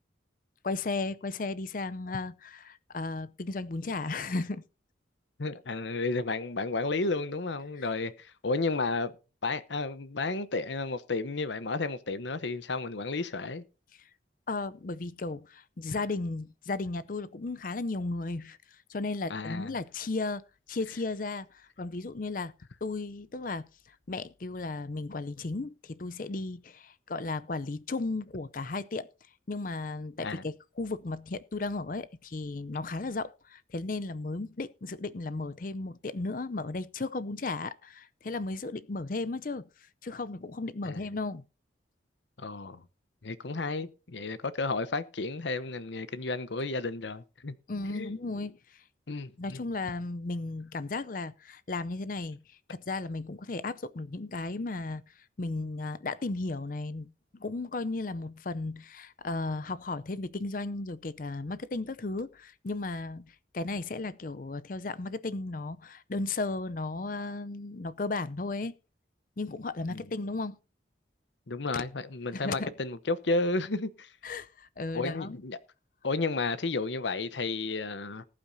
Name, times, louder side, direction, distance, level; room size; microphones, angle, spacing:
voice 1, 0.6-4.6 7.8-7.9 14.5-18.6 18.9-20.4 20.7-22.5 22.8-23.7 24.1-29.1 29.5-39.6 40.0-41.4 47.7-48.6 49.4-52.4 52.7-55.0 55.4-68.7 69.4-70.6 71.7-71.8 72.3-72.7 74.2-75.4, left 3 dB, 45° left, 0.6 m, -35 dB
voice 2, 5.4-9.1 9.4-13.6 19.3-19.7 30.2-30.4 40.8-41.0 42.4-42.8 43.2-47.5 47.9-48.1 49.1-49.6 69.9-70.0 71.5-74.1 74.9-75.6 76.0-78.2, left 3 dB, 75° left, 0.9 m, -32 dB
19.5 x 8.7 x 2.7 m
head